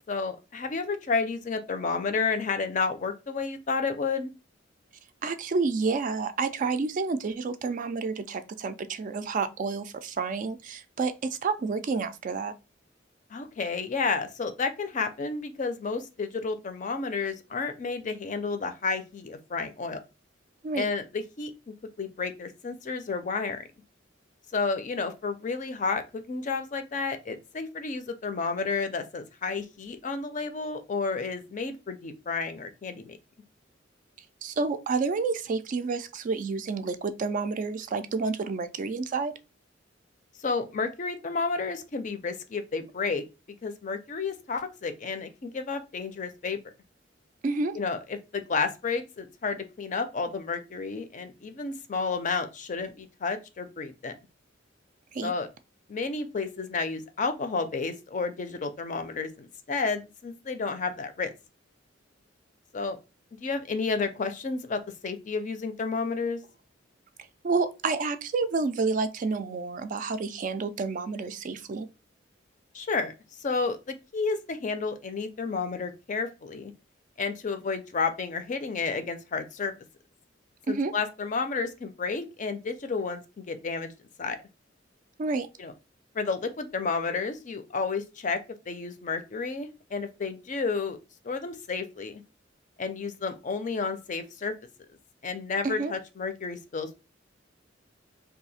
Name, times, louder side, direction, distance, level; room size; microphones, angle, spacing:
voice 1, 0.1-4.3 13.3-20.0 20.7-21.5 22.0-23.6 24.5-33.2 40.4-43.2 43.6-46.6 47.7-54.2 55.2-55.5 55.9-61.3 62.7-63.0 63.4-66.4 72.7-73.1 73.4-76.7 77.2-79.7 80.7-83.9 84.2-84.4 85.6-85.7 86.1-88.4 88.7-91.0 91.2-92.2 92.8-94.5 95.2-97.0, left 4 dB, 40° left, 0.5 m, -31 dB
voice 2, 5.2-12.5 20.6-20.9 34.4-39.3 47.4-47.7 55.1-55.3 67.4-71.9 80.7-80.9 85.2-85.5 95.6-95.9, right 4 dB, 45° right, 0.3 m, -29 dB
2.7 x 2.4 x 4.1 m
head